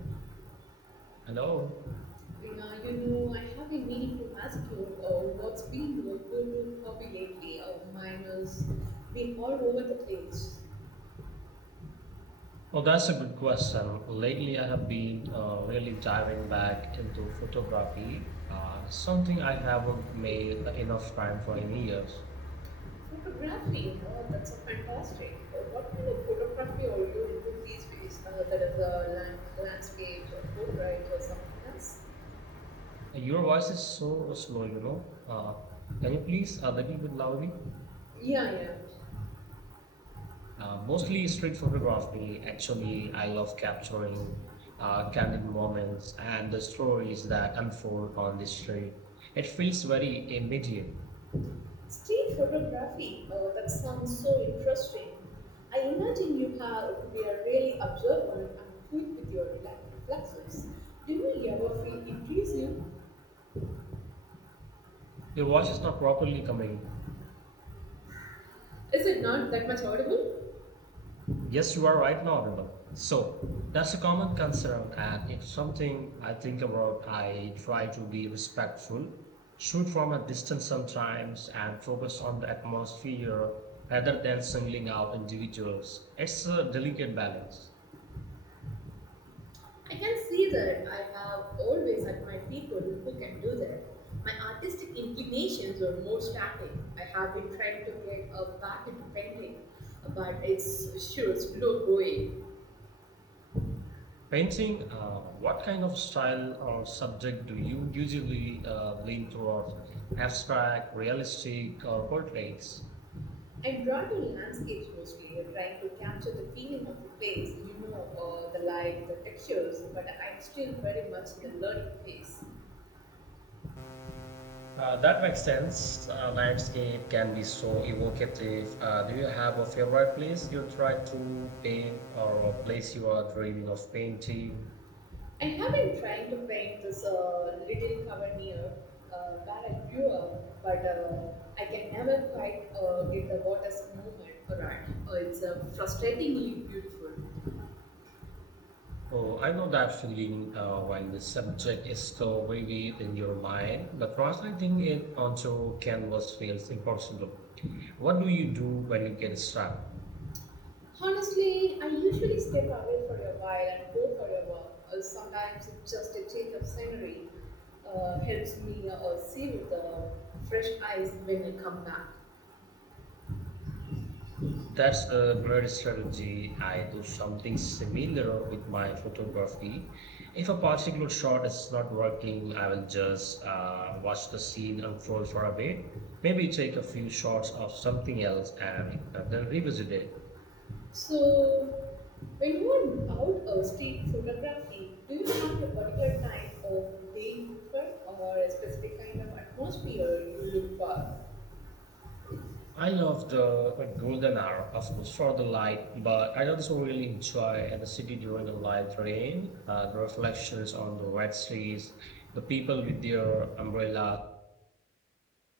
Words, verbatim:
Hello. Yeah, you know, I have been meaning to ask you uh, what's been your go-to hobby lately? Uh, mine has been all over the place. Well, that's a good question. Lately, I have been uh, really diving back into photography, uh, something I haven't made enough time for in years. Photography, oh, that's a fantastic. Uh, what kind of photography are you into these days? Uh, that is a land, landscape, or portrait, or something else? Your voice is so slow, you know. Uh, can you please a little bit loudly? Yeah, yeah. Uh, mostly street photography. Actually, I love capturing uh, candid moments and the stories that unfold on the street. It feels very immediate. Street photography, oh, that sounds so interesting. I imagine you have to be a really observant and quick with your rela- reflexes. Do you ever feel intrusive? Your voice is not properly coming. Is it not that much audible? Yes, you are right now, Vibha. So that's a common concern, and it's something I think about. I try to be respectful, shoot from a distance sometimes, and focus on the atmosphere rather than singling out individuals. It's a delicate balance. I can see that. I have always admired people who can do that. My artistic inclinations are more static. I have been trying to get uh, back into painting, but it's sure slow going. Painting, uh, what kind of style or subject do you usually uh, lean towards? Abstract, realistic, or portraits? I'm drawn to landscapes mostly, uh, trying to capture the feeling of the place, you know, uh, the light, the textures, but I'm still very much in the learning phase. Uh, that makes sense. Uh, landscape can be so evocative. Uh, do you have a favorite place you try to paint or a place you are dreaming of painting? I have been trying to paint this uh, little cover near uh, where I grew up, but uh, I can never quite uh, get the water's movement right. Uh, it's uh, frustratingly beautiful. Oh, I know that feeling uh, when the subject is so vivid in your mind, but translating it onto canvas feels impossible. What do you do when you get stuck? Honestly, I usually step away for a while and go for a walk. Uh, sometimes it's just a change of scenery uh, helps me uh, see with uh, fresh eyes when I come back. That's a great strategy. I do something similar with my photography. If a particular shot is not working, I will just uh, watch the scene unfold for a bit. Maybe take a few shots of something else and uh, then revisit it. So, when you are out of street photography, do you have a particular type of day you prefer or a specific kind of atmosphere you look for? I love the like, golden hour, of course, for the light, but I also really enjoy the city during the light rain, uh, the reflections on the wet streets, the people with their umbrella.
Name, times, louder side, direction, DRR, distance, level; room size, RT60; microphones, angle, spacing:
voice 1, 1.3-1.7 12.7-22.2 33.1-35.5 36.0-37.5 40.6-44.3 44.8-48.9 49.2-50.9 65.3-66.8 71.4-72.7 73.0-73.3 73.7-79.1 79.6-83.6 83.9-87.7 104.3-109.7 110.2-112.8 121.4-121.5 124.8-134.7 149.1-157.4 158.0-159.7 174.8-185.8 186.2-190.1 202.7-214.2, right 4 dB, 80° right, 10 dB, 0.3 m, -31 dB
voice 2, 2.4-8.5 9.1-10.3 15.2-15.3 23.3-24.4 24.7-25.3 25.5-27.8 28.3-29.3 29.6-31.2 38.2-38.7 41.8-41.9 42.8-43.0 51.3-51.4 52.1-55.1 55.7-58.5 58.9-59.1 59.3-59.5 60.1-60.2 60.5-60.6 61.1-62.7 63.6-63.7 65.6-65.7 68.1-68.2 68.9-70.2 73.5-73.6 74.4-74.6 75.0-75.1 89.9-93.7 94.2-96.7 97.1-99.5 100.0-100.6 100.9-102.2 107.6-107.7 113.6-114.8 115.3-115.7 116.0-116.8 117.2-119.2 119.5-120.3 120.6-121.2 121.5-121.8 135.4-138.7 139.1-140.3 140.6-141.3 141.6-143.6 143.9-144.0 144.5-144.8 145.1-147.1 161.0-164.6 164.9-165.5 165.9-166.5 166.8-167.2 167.9-170.1 170.5-172.0 173.9-174.0 174.4-174.5 176.0-176.1 177.5-178.0 191.0-191.7 192.4-196.8 197.1-197.4 197.7-198.7 199.0-199.2 199.6-201.0, equal, 20° right, 3 dB, 0.8 m, -32 dB
sound 1, 15.9-33.1, left 1 dB, 65° left, 0.9 m, -44 dB
sound 2, 123.8-132.8, equal, 15° left, 0.4 m, -47 dB
8.3 x 2.9 x 4.7 m, 0.94 s
head